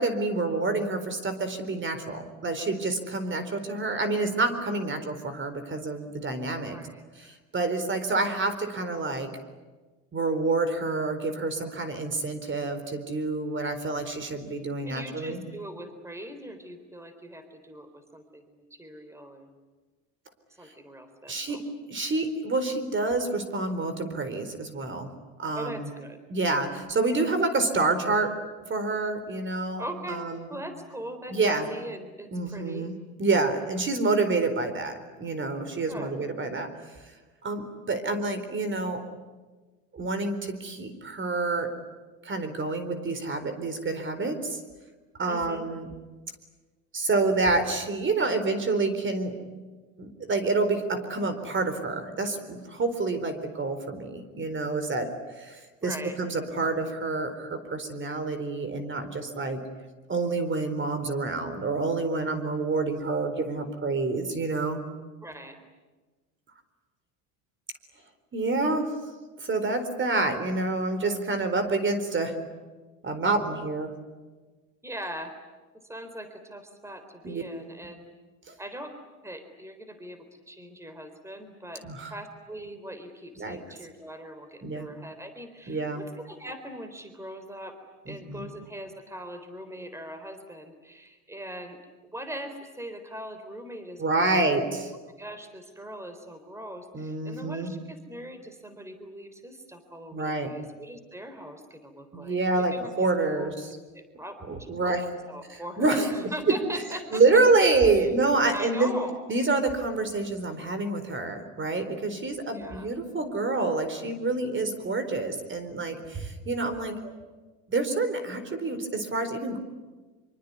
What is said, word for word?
at me rewarding her for stuff that should be natural, that should just come natural to her. I mean, it's not coming natural for her because of the dynamics, but it's like, so I have to kind of like reward her, give her some kind of incentive to do what I feel like she should be doing Do you just naturally. do it with praise, or do you feel like you have to do it with something material and something real special? She she well, she does respond well to praise as well. Oh, that's Um, good. yeah, so we do have like a star chart for her, you know, Okay. Well, um, that's cool. That's yeah, easy and it's pretty. mhm, yeah, and she's motivated by that, you know, she is Good. motivated by that. Um, but I'm like, you know, wanting to keep her kind of going with these habit these good habits, Mhm. um, so that she, you know, eventually can like it'll be a become a part of her. That's hopefully like the goal for me, you know, is that this Right. becomes a part of her her personality and not just like only when mom's around or only when I'm rewarding her or giving her praise, you know? Right. Yeah. So that's that, you know, I'm just kind of up against a a mountain here. Yeah. It sounds like a tough spot to be Yeah. in, and I don't think that you're gonna be able to change your husband, but possibly what you keep saying to Yikes. your daughter will get into Yeah. her head. I mean, Yeah. what's gonna happen when she grows up and Mhm. goes and has a college roommate or a husband? And what if, say, the college roommate is gross? Right. "Oh my gosh, this girl is so gross." And then what if she Mhm. gets married to somebody who leaves his stuff all over the Right. place? What is their house gonna look like? Yeah, They're like gonna be so hoarders. R ouch, right. grossed out for her. Right. Literally. No, I I and this know. these are the conversations I'm having with her, right? Because she's a Yeah. beautiful girl, like, she really is gorgeous, and, like, you know, I'm like, there's certain attributes as far as even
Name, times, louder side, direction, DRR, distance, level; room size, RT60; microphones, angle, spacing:
voice 1, 0.0-6.8 7.2-9.3 10.1-15.4 21.3-21.6 21.9-25.1 25.4-25.9 26.3-28.3 28.7-30.5 31.3-31.7 32.3-36.9 37.4-39.0 39.9-41.7 42.2-44.6 45.2-45.9 46.9-49.4 50.0-59.6 60.1-64.8 68.3-68.9 69.4-72.3 73.0-73.9 77.2-77.4 78.5-78.6 81.8-82.1 83.4-83.6 84.6-84.9 85.7-86.0 88.1-88.5 94.0-94.9 96.9-97.7 100.1-100.5 102.1-103.8 104.5-105.0 105.5-106.1 106.5-106.6 107.1-108.9 109.3-117.1 117.7-119.6, right 3 dB, 25° right, 10 dB, 4.2 m, -27 dB
voice 2, 6.6-7.0 14.8-19.5 20.6-21.6 25.5-26.2 29.8-30.2 30.5-32.9 35.9-36.1 45.3-45.7 55.8-56.2 65.2-65.6 74.8-75.3 75.9-78.1 78.6-78.9 79.2-87.8 88.1-91.8 92.0-94.5 95.2-102.4 102.7-103.1 103.3-105.0 105.3-107.2 107.9-108.1 108.5-109.2 112.5-112.9, equal, 5° right, 8 dB, 3.8 m, -41 dB
25.5 x 24.0 x 9.7 m, 1.3 s
hypercardioid pair, 90°, 42 cm